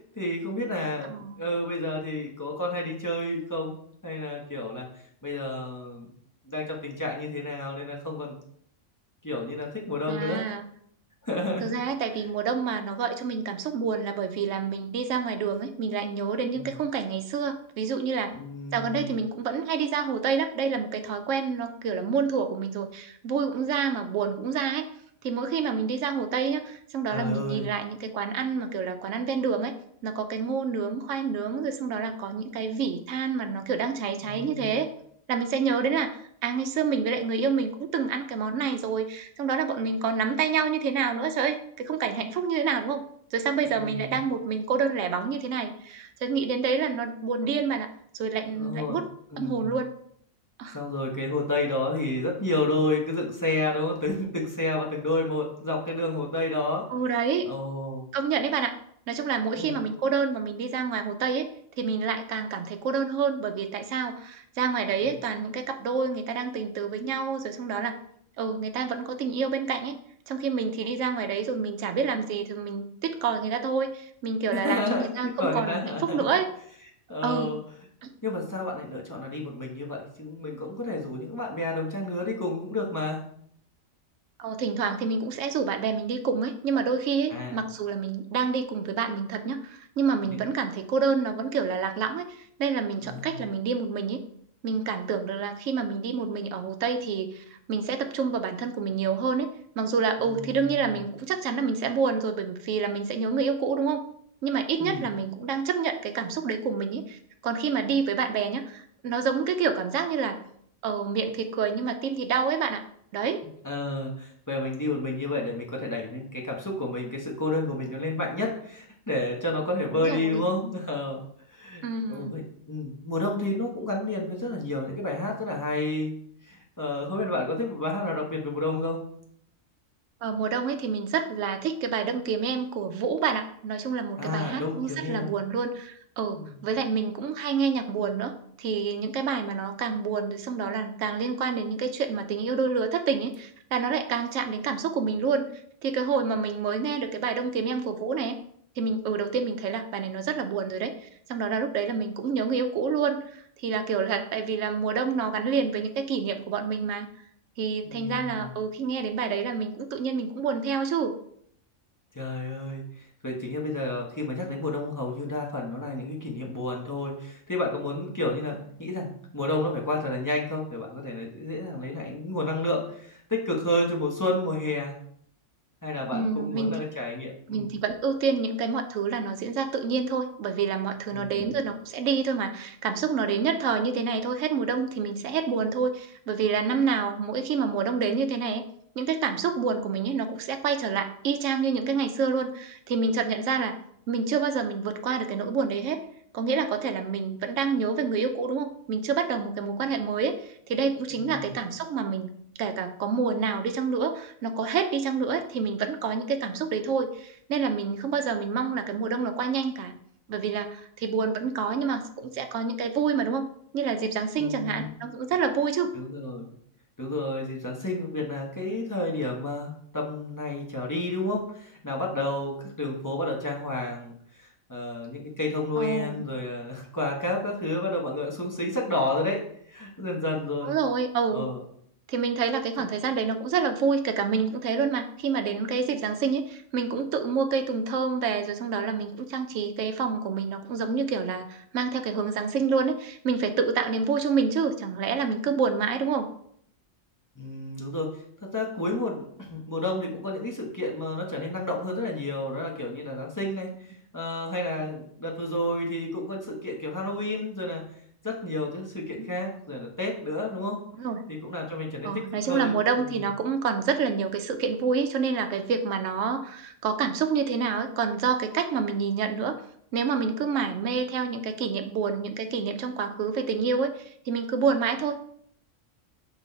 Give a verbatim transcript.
Thì không biết là, Ờ. ờ, bây giờ thì có con hay đi chơi không? Hay là, kiểu là, bây giờ đang trong tình trạng như thế nào nên là không còn, kiểu như là, thích mùa đông nữa? À. Thực ra ấy, tại vì mùa đông mà nó gợi cho mình cảm xúc buồn là bởi vì là mình đi ra ngoài đường ấy, mình lại nhớ đến những cái Ừm. khung cảnh ngày xưa. Ví dụ như là dạo gần đây thì Ừm. mình cũng vẫn hay đi ra Hồ Tây lắm, đây là một cái thói quen nó, kiểu là, muôn thuở của mình rồi, vui cũng ra mà buồn cũng ra ấy. Thì mỗi khi mà mình đi ra Hồ Tây nhá, xong đó là Trời mình nhìn ơi! lại những cái quán ăn mà, kiểu là, quán ăn ven đường ấy, nó có cái ngô nướng, khoai nướng, rồi xong đó là có những cái vỉ than mà nó, kiểu, đang cháy cháy như thế ấy, Ừm. là mình sẽ nhớ đến là, à, ngày xưa mình với lại người yêu mình cũng từng ăn cái món này rồi, xong đó là bọn mình còn nắm tay nhau như thế nào nữa. Trời ơi, cái khung cảnh hạnh phúc như thế nào, đúng không? Rồi xong bây giờ mình lại đang Ừm. một mình cô đơn lẻ bóng như thế này. Trời, nghĩ đến đấy là nó buồn điên bạn ạ, rồi lại lại Rồi, buốt âm hồn ừm. luôn. Ờ. Xong rồi cái Hồ Tây đó thì rất nhiều đôi cứ dựng xe, đúng không? Từng từng xe và từng đôi một dọc cái đường Hồ Tây đó. Ừ, đấy, Ồ. công nhận đấy bạn ạ. Nói chung là mỗi khi mà mình Ừm. cô đơn mà mình đi ra ngoài Hồ Tây ấy, thì mình lại càng cảm thấy cô đơn hơn. Bởi vì tại sao? Ra ngoài đấy ấy, Ừm. toàn những cái cặp đôi người ta đang tình tứ với nhau, rồi xong đó là, ừ, người ta vẫn có tình yêu bên cạnh ấy. Trong khi mình thì đi ra ngoài đấy rồi mình chả biết làm gì, thì mình tuýt còi người ta thôi, mình, kiểu là, làm cho người ta Tuýt không còi người còn ta hạnh phúc nữa ấy. hả? Ờ. Ừ. Nhưng mà sao bạn lại lựa chọn là đi một mình như vậy? Chứ mình cũng có thể rủ những bạn bè đồng trang lứa đi cùng cũng được mà. Ờ, thỉnh thoảng thì mình cũng sẽ rủ bạn bè mình đi cùng ấy, nhưng mà đôi khi ấy, mặc À. dù là mình đang đi cùng với bạn mình thật nhá, nhưng mà mình vẫn cảm thấy cô đơn, nó vẫn, kiểu là, lạc lõng ấy, nên là mình chọn cách là mình Ừm. đi một mình ấy. Mình cảm tưởng được là khi mà mình đi một mình ở Hồ Tây thì mình sẽ tập trung vào bản thân của mình nhiều hơn ấy. Mặc dù là, ừ, thì đương nhiên là mình Ừm. cũng chắc chắn là mình sẽ buồn rồi, bởi vì là mình sẽ nhớ người yêu cũ, đúng không? Nhưng mà ít nhất là Ừm. mình cũng đang chấp nhận cái cảm xúc đấy của mình ấy. Còn khi mà đi với bạn bè nhá, nó giống cái kiểu cảm giác như là, ờ, miệng thì cười nhưng mà tim thì đau ấy bạn ạ. Đấy. Ờ, và mình đi một mình như vậy để mình có thể đẩy lên cái cảm xúc của mình, cái sự cô đơn của mình nó lên mạnh nhất để cho nó có thể Đúng vơi đi, đúng rồi. không? Ờ. Ừ, Ừm. vậy ừm, mùa đông thì nó cũng gắn liền với rất là nhiều những cái bài hát rất là hay. Ờ, không biết là bạn có thích một bài hát nào đặc biệt về mùa đông không? Vào mùa đông ấy thì mình rất là thích cái bài "Đâm Kiếm Em" của Vũ bạn ạ. Nói chung là một cái bài À, hát "Đông cũng Kiếm rất là Em. buồn luôn. Ừ, Ừm. với lại mình cũng hay nghe nhạc buồn nữa, thì những cái bài mà nó càng buồn rồi xong đó là càng liên quan đến những cái chuyện mà tình yêu đôi lứa thất tình ấy, là nó lại càng chạm đến cảm xúc của mình luôn. Thì cái hồi mà mình mới nghe được cái bài "Đông Kiếm Em" của Vũ này ấy, thì mình ừ, đầu tiên mình thấy là bài này nó rất là buồn rồi đấy. Xong đó là lúc đấy là mình cũng nhớ người yêu cũ luôn. Thì là, kiểu là, tại vì là mùa đông nó gắn liền với những cái kỷ niệm của bọn mình mà, thì thành ra là, Ừm. ừ, khi nghe đến bài đấy là mình cũng tự nhiên mình cũng buồn theo chứ. Trời ơi! Vậy chính ra bây giờ khi mà nhắc đến mùa đông hầu như đa phần nó là những cái kỷ niệm buồn thôi. Thế bạn có muốn, kiểu như là, nghĩ rằng mùa đông nó phải qua thật là nhanh không? Để bạn có thể là dễ dễ dàng lấy lại những nguồn năng lượng tích cực hơn cho mùa xuân, mùa hè? Hay là bạn Ừm, cũng muốn mình thì là trải nghiệm mình ừm. thì vẫn ưu tiên những cái mọi thứ là nó diễn ra tự nhiên thôi, bởi vì là mọi thứ nó đến rồi Ừm. nó cũng sẽ đi thôi mà. Cảm xúc nó đến nhất thời như thế này thôi, hết mùa đông thì mình sẽ hết buồn thôi. Bởi vì là năm nào mỗi khi mà mùa đông đến như thế này ấy, những cái cảm xúc buồn của mình ấy nó cũng sẽ quay trở lại y chang như những cái ngày xưa luôn. Thì mình chợt nhận ra là mình chưa bao giờ mình vượt qua được cái nỗi buồn đấy hết. Có nghĩa là có thể là mình vẫn đang nhớ về người yêu cũ, đúng không? Mình chưa bắt đầu một cái mối quan hệ mới ấy, thì đây cũng chính là cái Ừm. cảm xúc mà mình kể cả có mùa nào đi chăng nữa, nó có hết đi chăng nữa ấy, thì mình vẫn có những cái cảm xúc đấy thôi. Nên là mình không bao giờ mình mong là cái mùa đông nó qua nhanh cả. Bởi vì là thì buồn vẫn có nhưng mà s cũng sẽ có những cái vui mà, đúng không? Như là dịp Giáng sinh chẳng hạn, Ừm. nó cũng rất là vui chứ. Đúng rồi, đúng rồi, dịp Giáng sinh đặc biệt là cái thời điểm mà tầm này trở đi, đúng không? Là bắt đầu các đường phố bắt đầu trang hoàng, ờ, những cái cây thông Noel Ồ. rồi là quà cáp các thứ bắt đầu mọi người xúng xính sắc đỏ rồi đấy, dần dần rồi. Đúng rồi, ừ. Ờ. Thì mình thấy là cái khoảng thời gian đấy nó cũng rất là vui, kể cả mình cũng thế luôn mà. Khi mà đến cái dịp Giáng sinh ấy, mình cũng tự mua cây tùng thơm về, rồi xong đó là mình cũng trang trí cái phòng của mình nó cũng giống như, kiểu là, mang theo cái hướng Giáng sinh luôn ấy. Mình phải tự tạo niềm vui cho mình chứ, chẳng lẽ là mình cứ buồn mãi, đúng không? Ừm, đúng rồi. Thật ra cuối mùa mùa đông thì cũng có những cái sự kiện mà nó trở nên năng động hơn rất là nhiều, đó là, kiểu như là, Giáng sinh này, ờ, hay là đợt vừa rồi thì cũng có sự kiện kiểu Halloween, rồi là rất nhiều các sự kiện khác, rồi là Tết nữa, đúng không? Đúng rồi. Thì cũng làm cho mình trở nên Ờ, tích nói cực chung là mùa hơn. đông thì nó Ừm. cũng còn rất là nhiều cái sự kiện vui ấy, cho nên là cái việc mà nó có cảm xúc như thế nào ấy, còn do cái cách mà mình nhìn nhận nữa. Nếu mà mình cứ mải mê theo những cái kỷ niệm buồn, những cái kỷ niệm trong quá khứ về tình yêu ấy, thì mình cứ buồn mãi thôi.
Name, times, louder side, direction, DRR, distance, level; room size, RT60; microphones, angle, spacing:
voice 1, 0.2-3.8 4.0-4.9 5.2-6.1 6.4-8.3 9.2-10.4 11.2-11.7 16.6-16.7 18.3-19.1 27.1-27.7 34.2-34.7 43.7-44.2 48.5-49.0 49.3-49.8 50.7-56.8 57.4-58.1 59.5-59.8 65.0-65.2 74.5-76.2 77.1-77.6 78.2-83.2 87.3-87.6 90.2-90.4 93.0-93.4 100.2-101.0 104.8-105.1 113.6-121.2 121.5-122.4 122.7-126.1 126.4-129.0 134.2-135.3 136.3-136.6 157.8-158.5 162.1-174.9 175.8-177.7 181.1-181.5 201.1-201.5 214.4-214.9 215.9-216.5 217.0-224.1 224.4-229.4 229.7-230.7 231.3-231.6 232.8-232.9 247.4-257.8 258.2-260.8 261.3-262.1 262.5-263.2, left 2 dB, 15° left, -2 dB, 0.9 m, -30 dB
voice 2, 1.0-1.4 10.1-10.6 11.6-18.4 18.7-24.9 25.2-29.7 30.0-34.9 35.3-43.1 43.3-47.9 48.1-49.1 49.4-49.9 50.6-50.8 56.9-57.5 58.1-58.7 59.1-61.5 61.8-68.0 68.4-70.0 70.3-76.5 77.2-77.6 78.0-78.1 84.4-94.2 94.6-104.0 104.4-110.4 110.8-112.8 113.1-113.4 119.9-120.4 121.8-122.4 130.2-145.5 145.8-148.4 148.8-157.1 157.6-161.2 176.1-176.8 177.5-188.6 189.0-193.8 194.1-196.0 196.3-202.3 202.6-209.9 210.3-213.5 213.7-215.9 225.8-226.3 230.6-231.5 232.1-246.3 259.2-259.3 261.0-261.2 262.0-269.6 269.9-275.2, right 6 dB, 70° right, 7 dB, 0.9 m, -28 dB
6.0 x 4.0 x 4.1 m, 0.66 s
omnidirectional pair, 1.4 m